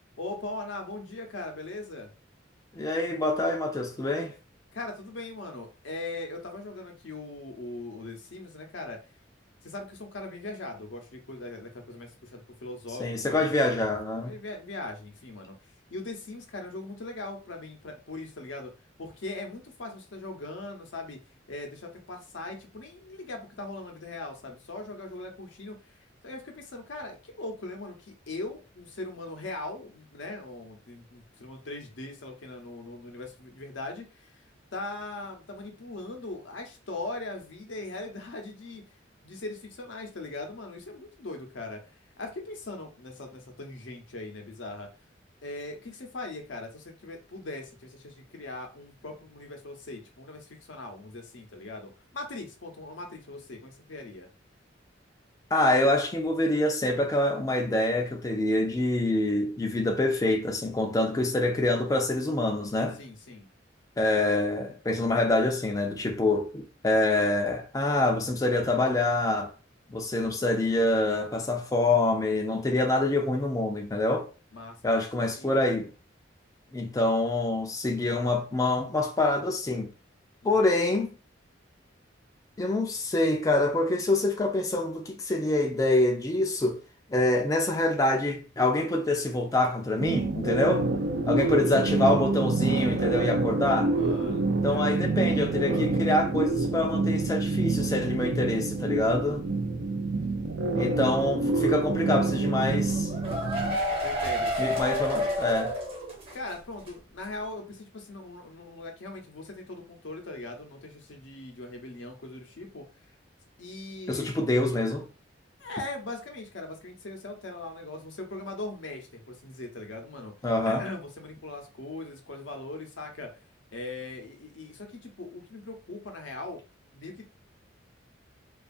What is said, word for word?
Opa, Ana, bom dia, cara, beleza? E aí, boa tarde, Matheus, tudo bem? Cara, tudo bem, mano. É, eu tava jogando aqui o, o, o The Sims, né, cara? Você sabe que eu sou um cara bem viajado. Eu gosto de coisa, daquela coisa mais puxada pro Sim, filosófico, você gosta de coisa viajar, né? de via- viagem, enfim, mano. E o The Sims, cara, é um jogo muito legal pra mim, pra- por isso, tá ligado? Porque é muito fácil você estar jogando, sabe? É, deixar o tempo passar e, tipo, nem ligar pro que tá rolando na vida real, sabe? Só jogar o jogo lá curtindo. Então eu fiquei pensando, cara, que louco, né, mano? Que eu, um ser humano real, né? Um, um ser humano três D, sei lá o que, no, no no universo de verdade tá, tá manipulando a história, a vida e a realidade de, de seres ficcionais, tá ligado, mano? Isso é muito doido, cara. Aí eu fiquei pensando nessa, nessa tangente aí, né, bizarra. É, o que, que você faria, cara, se você tiver, pudesse, tivesse a chance de criar um próprio universo pra você, tipo um universo ficcional, vamos dizer assim, tá ligado? Matrix, ponto, uma Matrix pra você, como é que você criaria? Ah, eu acho que envolveria sempre aquela, uma ideia que eu teria de, de vida perfeita, assim, contando que eu estaria criando para seres humanos, né? Sim, sim. Pensando numa realidade assim, né? Do tipo, é, ah, você não precisaria trabalhar, você não precisaria passar fome, não teria nada de ruim no mundo, entendeu? Massa, Eu acho que massa, mais por sim. aí. Então, seguir uma, uma, umas paradas assim. Porém, eu não sei, cara, porque se você ficar pensando do que, que seria a ideia disso, é, nessa realidade, alguém poderia se voltar contra mim, entendeu? Alguém poderia desativar o botãozinho, entendeu? E acordar. Mano, Então aí cara. depende, eu teria que criar coisas para manter esse artifício, se é de meu interesse, tá ligado? Então fica complicado, preciso de mais, Eu entendo, eu de mais entendo. informação. É, Cara, pronto, na real eu pensei, tipo assim, num, num lugar que realmente você tem todo o controle, tá ligado? Não tem chance de, de uma rebelião, coisa do tipo. eu sou tipo E. Deus mesmo. É, basicamente, cara, basicamente você, você altera lá o negócio. Você é o programador master, por assim dizer, tá ligado, mano? Aham. Você manipula as coisas, escolhe os valores, saca? É, e, e- só que, tipo, o que me preocupa, na real, meio que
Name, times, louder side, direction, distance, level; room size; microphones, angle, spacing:
voice 1, 0.2-2.1 4.7-9.0 9.6-13.5 14.2-18.7 19.0-21.2 21.5-26.0 26.2-34.4 34.7-38.8 39.2-44.9 45.4-54.3 60.9-61.2 62.9-63.5 66.3-66.5 74.5-75.6 80.4-80.7 91.4-92.1 94.0-94.9 95.6-95.9 98.9-99.2 104.0-104.8 106.3-112.9 113.6-114.3 115.6-120.3 120.7-123.3 123.7-126.6 126.9-127.3, left 2 dB, 80° left, 0.7 m, -40 dB
voice 2, 2.8-4.3 13.0-14.3 55.5-63.0 64.0-69.5 69.9-74.3 74.8-75.9 76.7-79.9 80.4-81.1 82.6-86.8 87.1-90.9 91.3-93.9 94.6-99.4 100.8-103.1 104.6-105.7 114.1-115.1 120.4-120.8, left 2 dB, 20° left, 0.4 m, -26 dB
sound 1, 90.0-103.8, right 3 dB, 65° right, 0.4 m, -27 dB
sound 2, 102.9-106.5 106.8-106.9 107.2-107.3, equal, 30° right, 0.7 m, -30 dB
2.5 x 2.4 x 2.4 m
head